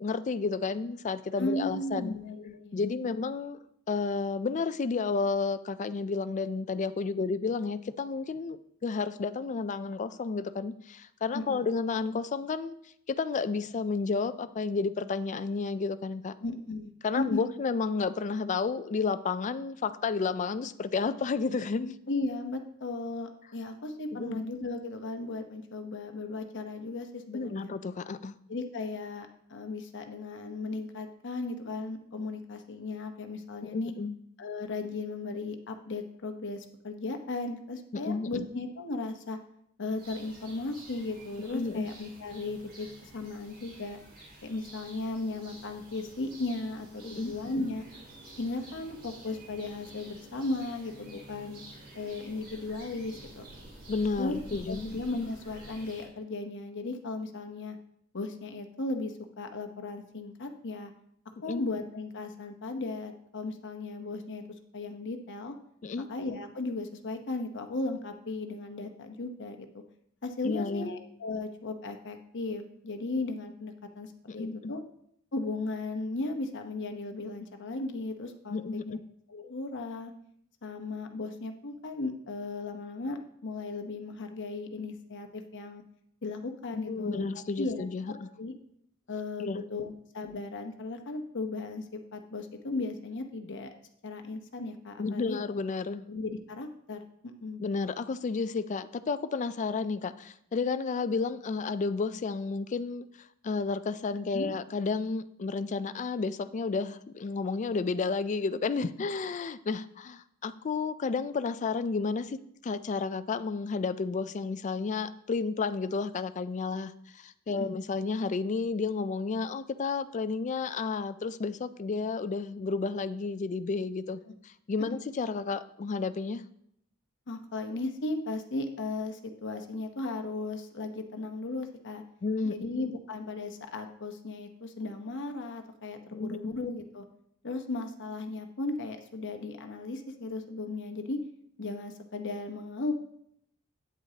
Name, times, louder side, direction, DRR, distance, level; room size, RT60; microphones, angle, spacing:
voice 1, 0.0-2.1 2.7-3.6 3.9-12.7 13.1-16.3 17.0-22.0 24.2-24.5 27.3-28.3 33.6-34.1 37.9-38.4 41.5-41.9 47.0-47.3 53.9-54.8 61.5-61.6 65.8-66.1 70.4-70.9 74.3-74.7 78.5-79.0 86.7-88.3 89.4-89.6 95.0-96.0 97.6-103.1 103.4-126.4 132.2-132.7 136.1-136.4, left 4 dB, 35° left, 13 dB, 0.4 m, -31 dB
voice 2, 1.4-3.2 11.3-11.6 16.4-17.5 22.1-27.7 28.5-33.9 34.4-39.4 39.8-44.0 44.4-47.8 48.4-51.6 51.9-53.4 54.2-54.4 54.7-57.8 58.1-60.9 61.4-64.4 64.7-65.5 66.1-69.7 70.2-74.8 75.3-79.0 79.3-80.1 80.6-85.8 86.2-87.2 87.6-87.9 88.4-88.5 89.1-93.7 94.0-95.4 96.1-97.6 104.3-104.5 117.6-117.7 124.9-125.0 127.3-132.0 132.4-137.0 137.4-141.2 141.6-142.9, left 3 dB, 60° left, 6 dB, 0.9 m, -36 dB
sound 1, 40.0-56.1, right 1 dB, 45° right, 3.3 m, -50 dB
8.7 x 8.1 x 2.8 m, 0.70 s
head